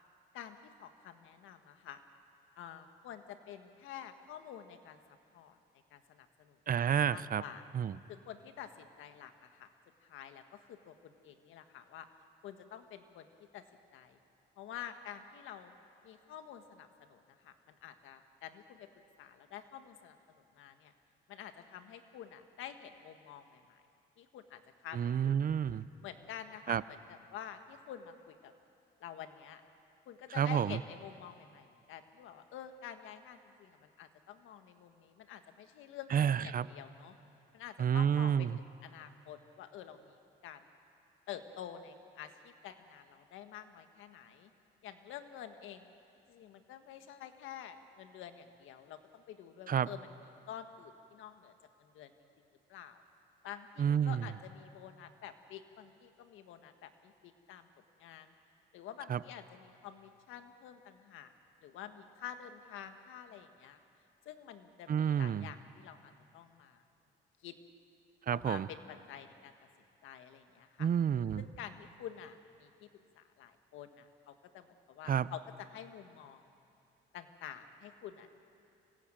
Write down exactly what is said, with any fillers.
การที่ขอคำแนะนำอะค่ะอ่าควรจะเป็นแค่ข้อมูลในการซัปพอร์ตในการสนับสนุนอาคุณมากครับกว่าอืมคือคนที่ตัดสินใจหลักอะค่ะสุดท้ายแล้วก็คือตัวคุณเองนี่แหละค่ะว่าคุณจะต้องเป็นคนที่ตัดสินใจเพราะว่าการที่เรามีข้อมูลสนับสนุนน่ะค่ะมันอาจจะการที่คุณไปปรึกษาแล้วได้ข้อมูลสนับสนุนมาเนี่ยมันอาจจะทำให้คุณน่ะได้เห็นมุมมองใหม่ๆที่คุณอาจจะคาดอืไม่ถึงมเหมือนกันน่ะค่ะครับเหมือนกับว่าที่คุณมาคุยกับเราวันเนี้ย คุณก็จะได้ครับผมเห็นในมุมมองใหม่ๆเหมือนกันที่แบบว่าเออการย้ายงานจริงๆอะมันอาจจะต้องมองในมุมนี้มันอาจจะไม่ใช่เรื่องอาเงินอครับย่างเดียวเนาะมันอาจจะอืต้องมองไปมถึงอนาคตว่าเออเรามีการเติบโตในอาชีพการงานเราได้มากน้อยแค่ไหนอย่างเรื่องเงินเองจริงๆมันก็ไม่ใช่แค่เงินเดือนอย่างเดียวเราก็ต้องไปดูด้วยว่าเออมันครับมีก้อนอื่นที่นอกเหนือจากเงินเดือนจริงๆหรือเปล่าบางอืที่ก็มอาจจะมีโบนัสแบบฟิกซ์บางที่ก็มีโบนัสแบบไม่ฟิกซ์ตามผลงาน หรือว่าบางครับทีอาจจะมีคอมมิชชันเพิ่มต่างหากหรือว่ามีค่าเดินทางค่าอะไรอย่างเงี้ยซึ่งมันจะอืมีหมลายอย่างที่เราอาจจะต้องมาคิดครับผมเอามาเป็นปัจจัยในการตัดสินใจอะไรอย่างเงี้ยค่ะอืมซึ่งการที่คุณน่ะมีที่ปรึกษาหลายคนน่ะเขาก็จะเหมือนกับว่าครับเขาก็จะให้มุมมองต่างๆให้คุณน่ะ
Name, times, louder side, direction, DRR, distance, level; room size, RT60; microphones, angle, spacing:
voice 1, 0.3-2.0 2.6-5.6 5.9-6.6 7.1-7.7 8.1-9.7 10.0-12.1 12.4-13.3 13.5-13.6 13.9-14.2 14.6-15.7 16.0-18.9 19.2-20.9 21.3-23.8 24.2-25.4 26.0-28.5 29.0-29.6 30.1-37.1 37.5-38.5 38.8-40.6 41.3-44.5 44.8-45.9 46.3-50.1 50.5-51.5 51.8-52.1 52.7-53.0 53.4-57.7 58.0-58.3 58.7-61.3 61.6-63.8 64.2-66.8 67.4-67.5 68.3-69.5 70.0-70.9 71.4-72.9 73.2-76.5 77.1-78.3, left 9 dB, 90° left, 8 dB, 1.5 m, -49 dB
voice 2, 6.7-7.4 7.7-7.9 24.9-25.8 26.7-26.8 30.3-30.8 36.1-36.7 37.8-38.6 49.7-49.9 53.8-54.3 59.1-59.2 64.9-65.5 68.3-68.7 70.8-71.4 75.1-75.3, right 8 dB, 45° right, 17 dB, 0.6 m, -30 dB
25.5 x 19.5 x 9.0 m, 2.6 s
cardioid pair, 90°, 20 cm